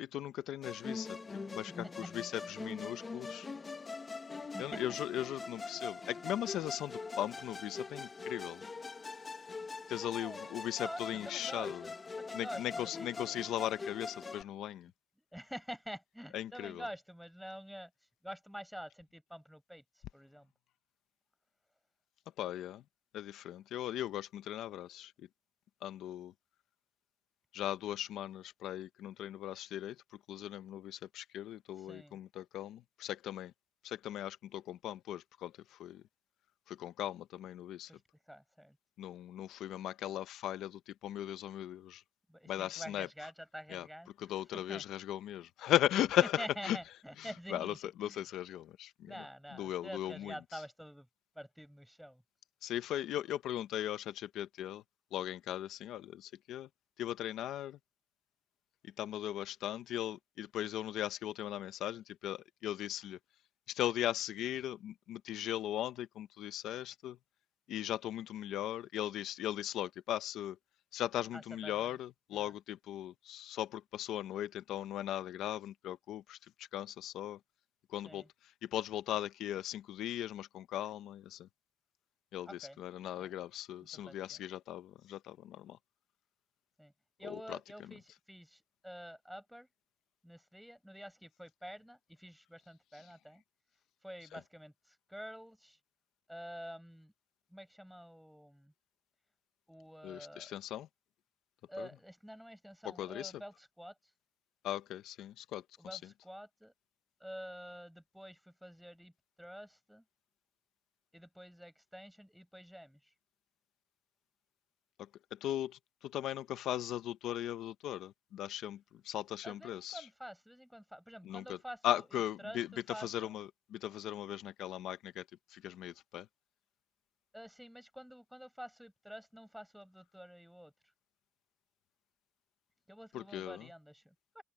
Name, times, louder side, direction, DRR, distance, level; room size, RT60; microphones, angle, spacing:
voice 1, 0.0-3.5 4.6-8.6 9.9-11.8 12.3-14.9 16.3-16.8 22.4-22.8 23.1-25.3 25.8-26.3 27.5-33.5 33.8-36.0 36.7-37.9 39.0-42.0 42.5-43.1 43.7-43.9 44.2-46.8 47.2-49.2 49.5-50.4 52.6-54.8 55.1-56.7 57.0-57.8 58.8-63.2 63.7-67.2 67.7-70.6 70.9-77.4 77.9-78.2 78.6-81.5 82.3-85.8 87.2-87.9 94.3-94.4 100.0-100.9 101.8-101.9 102.8-103.3 104.6-105.6 105.9-106.0 115.0-120.1 121.2-121.6 121.8-125.2 125.5-126.3 133.1-133.7, left 12 dB, 85° left, 1.0 m, -38 dB
Musical instrument, 0.6-14.4, left 4 dB, 35° left, 1.4 m, -43 dB
voice 2, 4.4-4.8 10.0-10.5 10.8-12.9 13.2-13.4 15.3-20.5 31.8-32.2 37.9-38.8 42.3-44.3 44.7-44.8 46.4-47.8 48.0-48.2 49.0-51.1 51.3-52.2 71.3-72.0 72.3-72.5 78.0-78.3 82.5-82.8 83.2-83.3 83.9-84.4 86.8-86.9 87.2-89.7 90.2-93.4 94.0-95.8 96.3-97.1 97.5-98.7 99.7-100.5 101.7-104.1 105.8-106.7 107.2-109.1 109.4-110.0 111.1-113.1 119.4-123.4 127.3-130.7 132.9-134.4, equal, ahead, 6.9 m, -48 dB
open air
cardioid pair, 90°, 0 cm